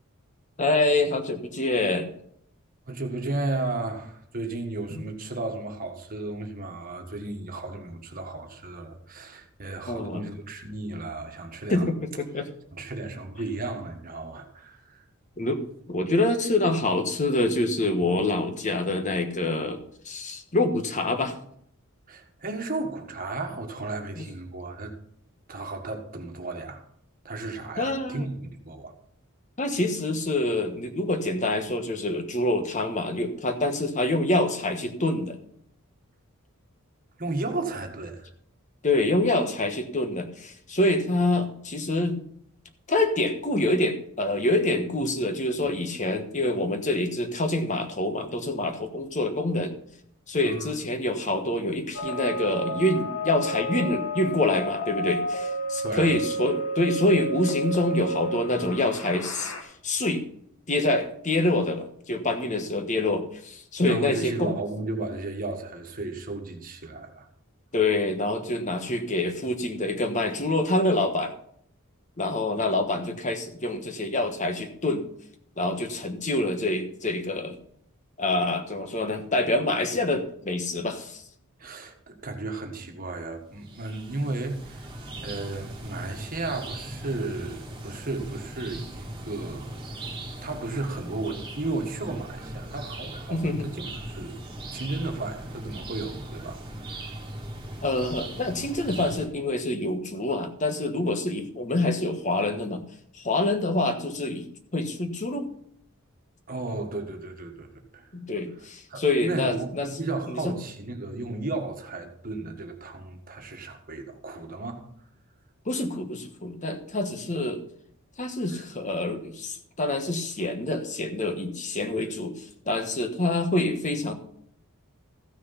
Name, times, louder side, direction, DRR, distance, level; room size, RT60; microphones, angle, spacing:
voice 1, 0.6-2.1 4.9-5.0 9.9-10.2 11.7-12.5 15.4-15.6 15.9-19.8 20.0-21.4 24.2-24.3 27.8-28.3 29.6-35.4 38.8-42.2 42.9-49.8 50.3-60.2 60.7-64.5 67.7-71.3 72.2-75.1 75.6-77.6 78.2-81.2 93.3-93.7 97.8-102.8 103.1-104.5 104.7-105.5 108.1-110.0 110.3-110.6 115.6-117.6 118.2-124.1, left 2 dB, 35° left, 7 dB, 1.2 m, -26 dB
voice 2, 2.9-11.9 12.7-15.0 22.1-24.9 25.5-26.8 27.2-28.9 37.2-38.3 41.1-41.2 50.4-50.8 55.8-56.1 63.8-67.3 81.6-84.9 85.2-89.8 90.4-94.3 94.7-97.1 106.5-108.1 108.9-114.8 118.5-118.7, right 2 dB, 40° right, 4 dB, 1.6 m, -34 dB
sound 1, 51.9-59.6, equal, 80° left, 1.8 m, -31 dB
sound 2, 83.5-99.3, right 1 dB, 20° right, 2.1 m, -39 dB
15.0 x 6.3 x 5.7 m, 0.68 s
head